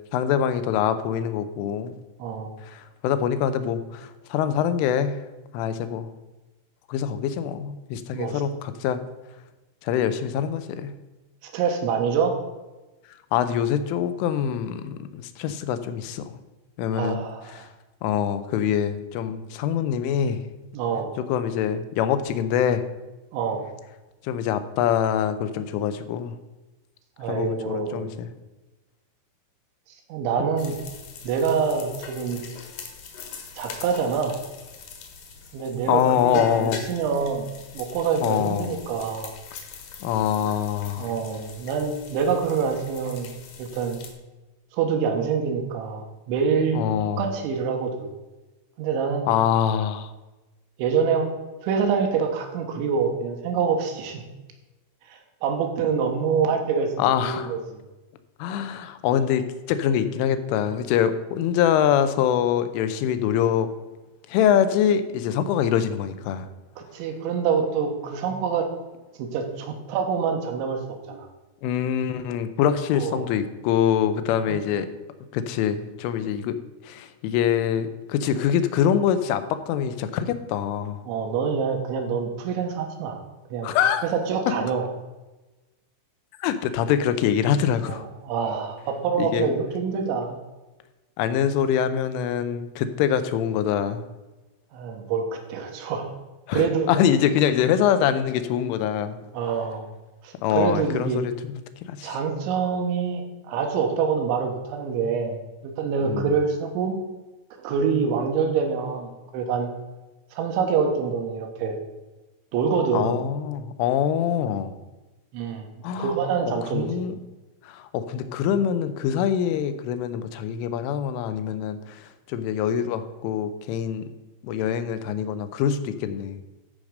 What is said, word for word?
상대방이 더 나아 보이는 거고. 어. 그러다 보니까 근데 뭐 사람 사는 게, 아 이제 뭐 거기서 거기지 뭐 비슷하게 뭐 스- 서로 각자 자리 열심히 사는 거지. 스트레스 많이 줘? 아 근데 요새 조금 스트레스가 좀 있어. 왜냐면은 아, 어 그 위에 좀 상무님이 어, 조금 이제 영업직인데 어. 좀 이제 압박을 좀 줘가지고 그런 부분적으로 좀 아이고. 이제 좀 나는 내가 지금 작가잖아. 근데 어, 내가 만든 게 어, 있으면 먹고 어, 살기가 어, 힘드니까. 어, 어, 난 내가 글을 안 쓰면 일단 소득이 안 생기니까 매일 똑같이 어, 일을 하거든. 근데 나는 아, 예전에 회사 다닐 때가 가끔 그리워. 그냥 생각 없이 반복되는 업무 할 때가 있어서 그리운 아, 거지. 어, 근데 진짜 그런 게 있긴 하겠다. 이제 혼자서 열심히 노력해야지 이제 성과가 이루어지는 거니까. 그치. 그런다고 또 그 성과가 진짜 좋다고만 장담할 수 없잖아. 음, 불확실성도 또, 있고, 그 다음에 그, 이제, 그치. 좀 이제 이거, 이게, 그치. 그게 그런 거에 진짜 압박감이 진짜 크겠다. 어, 너는 그냥, 그냥 넌 프리랜서 하지 마. 그냥 회사 쭉 다녀. 근데 다들 그렇게 얘기를 하더라고. 어, 아, 밥 벌어먹기가 이게, 이렇게 힘들다. 앓는 소리 하면은 그때가 좋은 거다. 아, 뭘 그때가 좋아. 그래도, 아니, 이제 그냥 이제 회사 다니는 게 좋은 거다. 어, 어, 그래도 그런 소리 이게 좀 듣긴 하지. 장점이 아주 없다고는 말을 못하는 게, 일단 내가 글을 음, 쓰고, 그 글이 완결되면, 그래도 한 삼, 사 개월 정도는 이렇게 놀거든. 어, 어, 음, 그거 하나는 어, 장점이지. 근, 어, 근데 그러면은 그 사이에 그러면은 뭐 자기 개발하거나 아니면은 좀 이제 여유롭고 개인 뭐 여행을 다니거나 그럴 수도 있겠네.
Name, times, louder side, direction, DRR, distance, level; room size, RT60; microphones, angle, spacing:
voice 1, 0.1-1.9 2.6-5.2 5.5-6.1 6.9-9.0 9.8-10.9 13.3-16.4 16.8-17.2 17.5-17.7 18.0-20.4 21.2-22.9 24.2-26.4 27.3-28.3 35.9-36.8 38.2-38.7 40.0-41.1 46.7-47.3 49.3-50.1 57.0-57.6 58.4-63.7 64.3-66.5 71.6-74.9 75.3-76.6 76.8-81.0 83.6-84.1 86.4-88.1 89.2-89.5 91.2-94.0 96.5-99.2 100.4-102.2 106.0-106.4 112.9-114.7 115.8-116.2 116.7-117.1 117.6-124.1 124.4-126.4, left 9 dB, 90° left, 11 dB, 3.3 m, -24 dB
voice 2, 2.2-2.5 8.1-8.4 11.4-12.3 16.9-17.6 20.7-21.1 23.3-23.6 27.2-28.1 30.1-30.8 31.2-32.4 33.6-34.4 35.5-37.5 37.7-39.3 41.0-44.0 44.7-46.8 47.2-48.1 48.8-49.3 50.8-51.3 51.6-54.2 55.1-56.9 57.2-57.6 66.8-68.7 69.2-70.8 71.1-71.3 73.0-73.2 74.5-74.6 81.1-83.2 83.5-83.7 84.0-84.9 87.8-90.4 94.7-96.1 96.5-96.9 99.3-99.9 100.2-101.2 102.0-107.0 107.6-109.7 110.3-111.8 112.5-113.2 115.3-117.0, right 6 dB, 80° right, 4 dB, 3.6 m, -26 dB
sound 1, 30.6-44.1, left 5 dB, 60° left, 2.4 m, -42 dB
13.0 x 5.1 x 6.5 m, 1.1 s
omnidirectional pair, 5.5 m